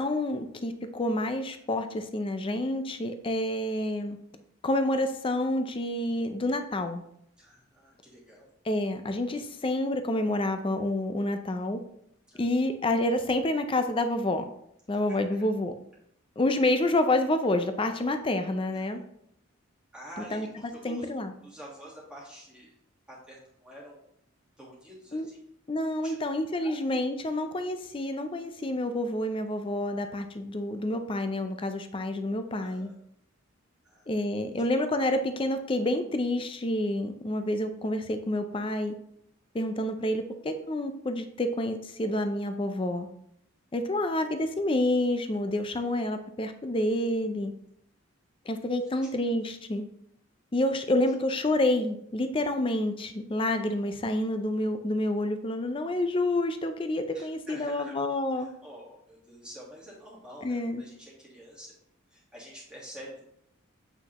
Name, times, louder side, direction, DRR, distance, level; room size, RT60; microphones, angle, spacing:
voice 1, 0.0-4.2 4.6-7.0 8.6-11.8 12.4-14.4 14.9-15.7 16.4-19.0 20.3-20.5 20.8-21.3 25.1-25.3 25.7-32.9 34.1-38.9 39.5-43.1 43.7-47.5 48.5-49.8 50.5-58.5 60.4-60.8, left 1 dB, 25° left, 8 dB, 0.4 m, -28 dB
voice 2, 7.4-8.5 12.3-12.4 15.1-15.4 18.7-19.0 19.9-21.1 21.4-22.7 23.1-24.0 24.6-25.4 26.0-26.2 26.6-26.8 32.6-32.9 33.8-34.1 57.1-57.9 58.4-61.7 62.1-63.2, equal, 5° right, -6 dB, 1.5 m, -47 dB
7.9 x 5.9 x 2.9 m, 0.73 s
head